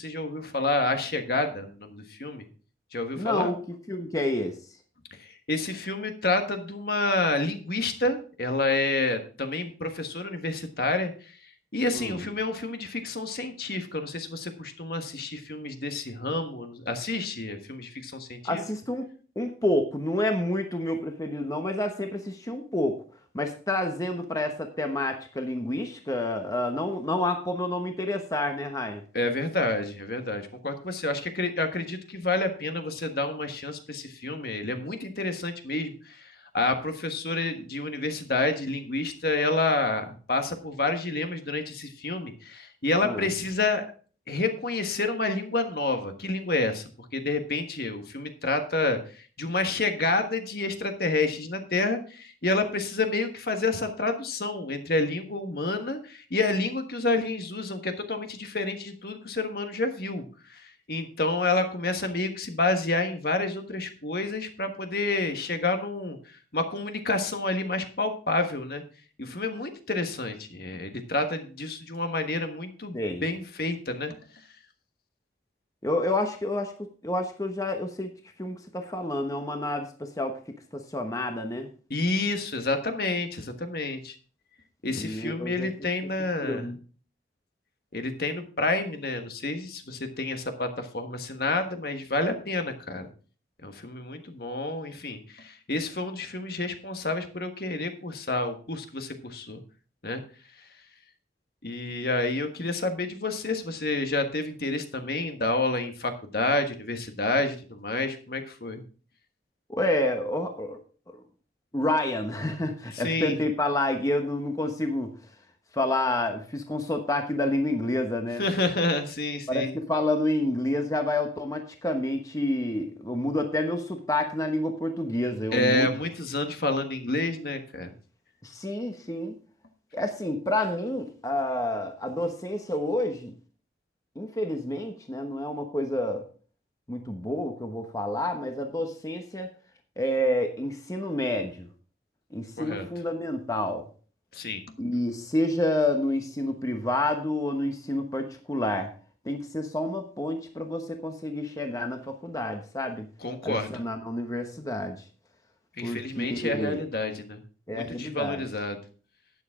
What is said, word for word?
Você já ouviu falar A Chegada, o nome do filme? Já ouviu falar? Não, que filme que é esse? Esse filme trata de uma linguista, ela é também professora universitária, e assim, hum. o filme é um filme de ficção científica. Eu não sei se você costuma assistir filmes desse ramo. Assiste filmes de ficção científica? Assisto um, um pouco, não é muito o meu preferido não, mas eu sempre assisti um pouco. Mas trazendo para essa temática linguística, uh, não, não há como eu não me interessar, né, Ryan? É verdade, é verdade. Concordo com você. Eu acho que eu acredito que vale a pena você dar uma chance para esse filme. Ele é muito interessante mesmo. A professora de universidade, linguista, ela passa por vários dilemas durante esse filme e ela hum. precisa reconhecer uma língua nova. Que língua é essa? Porque, de repente, o filme trata de uma chegada de extraterrestres na Terra e ela precisa meio que fazer essa tradução entre a língua humana e a língua que os aliens usam, que é totalmente diferente de tudo que o ser humano já viu. Então, ela começa meio que se basear em várias outras coisas para poder chegar num, uma comunicação ali mais palpável, né? E o filme é muito interessante. Ele trata disso de uma maneira muito Sim. bem feita, né? Eu, eu, acho que, eu, acho que, eu acho que eu já eu sei de que filme que você está falando. É uma nave espacial que fica estacionada, né? Isso, exatamente, exatamente. Esse Sim, filme ele tem na... Ele tem no Prime, né? Não sei se você tem essa plataforma assinada, mas vale a pena, cara. É um filme muito bom, enfim. Esse foi um dos filmes responsáveis por eu querer cursar o curso que você cursou, né? E aí eu queria saber de você, se você já teve interesse também em dar aula em faculdade, universidade e tudo mais, como é que foi? Ué, Ryan, eu tentei falar aqui, eu não consigo falar, fiz com sotaque da língua inglesa, né? Sim, Parece sim. que falando em inglês já vai automaticamente, eu mudo até meu sotaque na língua portuguesa. Eu é, mudo... muitos anos falando inglês, né, cara? Sim, sim. Assim, para mim, a, a docência hoje, infelizmente, né, não é uma coisa muito boa que eu vou falar, mas a docência é ensino médio, ensino Correto. fundamental. Sim. E seja no ensino privado ou no ensino particular, tem que ser só uma ponte para você conseguir chegar na faculdade, sabe? Concordo. Na universidade. Infelizmente Porque é a realidade, né? É Muito a realidade. desvalorizado.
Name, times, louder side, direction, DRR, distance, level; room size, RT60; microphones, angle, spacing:
voice 1, 0.0-2.5 2.9-3.5 5.2-18.6 29.1-43.8 44.3-60.2 60.5-68.8 69.2-74.2 81.9-84.1 84.8-86.7 87.9-93.1 93.6-99.6 100.0-100.2 101.6-108.8 112.9-113.4 118.4-119.7 125.5-127.9 142.6-142.9 144.3-144.6 153.2-153.8 155.8-157.4 157.7-158.8, left 2 dB, 55° left, 7 dB, 1.4 m, -29 dB
voice 2, 3.2-3.6 3.9-4.6 11.9-12.2 18.4-19.1 19.4-23.0 23.3-29.0 43.0-43.3 72.9-73.2 75.8-78.1 78.4-80.4 80.7-81.7 84.9-85.7 86.4-86.8 109.7-110.8 111.1-111.2 111.7-115.1 115.7-118.4 119.5-125.9 128.4-129.4 129.9-133.3 134.1-136.2 136.9-139.5 140.0-141.7 142.3-143.8 144.8-148.9 149.2-153.1 153.4-155.0 155.8-156.8 157.7-158.4, left 1 dB, 20° left, 5 dB, 1.0 m, -29 dB
12.0 x 9.0 x 3.7 m, 0.38 s
head